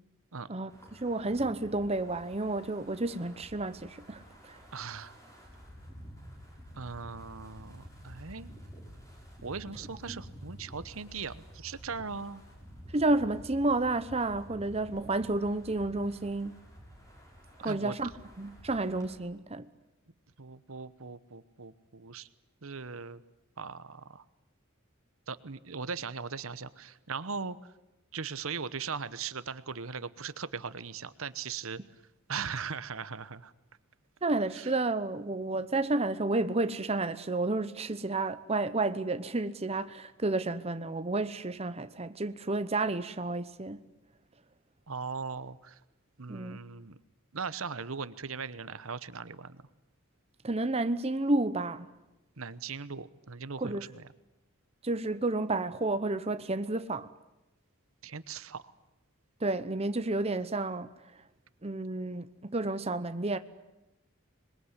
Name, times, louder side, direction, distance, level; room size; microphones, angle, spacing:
voice 1, 0.5-4.6 10.1-10.2 12.9-16.6 17.6-18.1 18.4-19.7 34.2-43.8 46.3-46.6 50.4-51.9 53.6-53.9 54.8-57.1 59.4-60.9 61.6-63.4, right 2 dB, 30° right, 0.9 m, -31 dB
Wind, 0.7-19.1, equal, 15° left, 7.2 m, -50 dB
voice 2, 4.7-5.2 6.7-8.5 9.4-12.4 17.6-17.9 20.4-22.3 22.6-23.2 23.6-24.2 25.3-27.7 28.1-31.8 32.3-33.5 34.5-34.7 44.9-45.8 46.2-47.0 47.3-49.6 52.4-54.1 58.0-58.6, right 5 dB, 70° right, 1.1 m, -39 dB
26.5 x 21.5 x 9.8 m
head